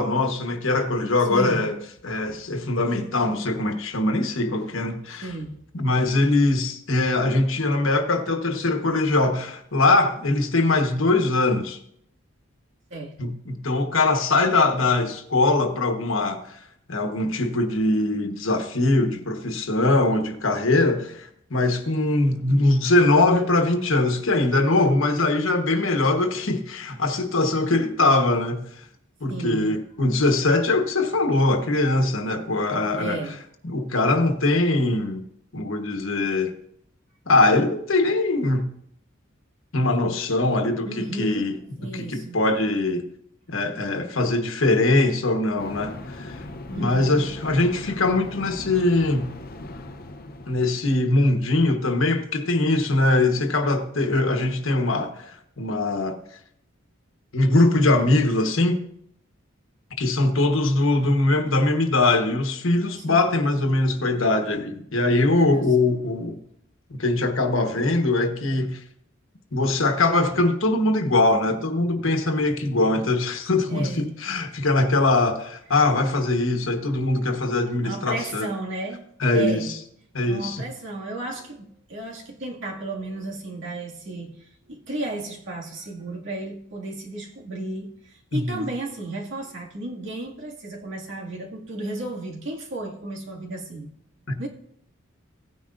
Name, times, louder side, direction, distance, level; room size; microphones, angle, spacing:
voice 1, 0.0-1.8 2.0-5.3 5.7-11.8 13.2-16.4 16.9-28.6 29.2-33.2 33.6-35.2 35.5-36.5 37.3-38.7 39.7-43.1 43.5-46.4 46.7-49.3 50.5-55.2 55.6-56.2 57.3-58.8 60.0-66.4 66.9-68.8 69.5-78.5 79.2-79.7 80.1-80.6 88.3-88.7 94.3-94.5, left 2 dB, 70° left, 1.2 m, -22 dB
voice 2, 1.3-1.6 5.2-5.6 12.9-13.3 29.3-29.7 33.0-33.4 40.8-41.5 41.8-42.4 46.7-47.3 63.0-63.4 65.5-65.9 73.7-74.1 77.8-79.0 79.3-79.7 80.2-84.3 84.7-93.9 94.4-94.5, right 2 dB, 65° right, 2.1 m, -33 dB
sound 1, 45.6-51.0, left 2 dB, 45° left, 0.7 m, -38 dB
16.0 x 9.6 x 2.6 m
head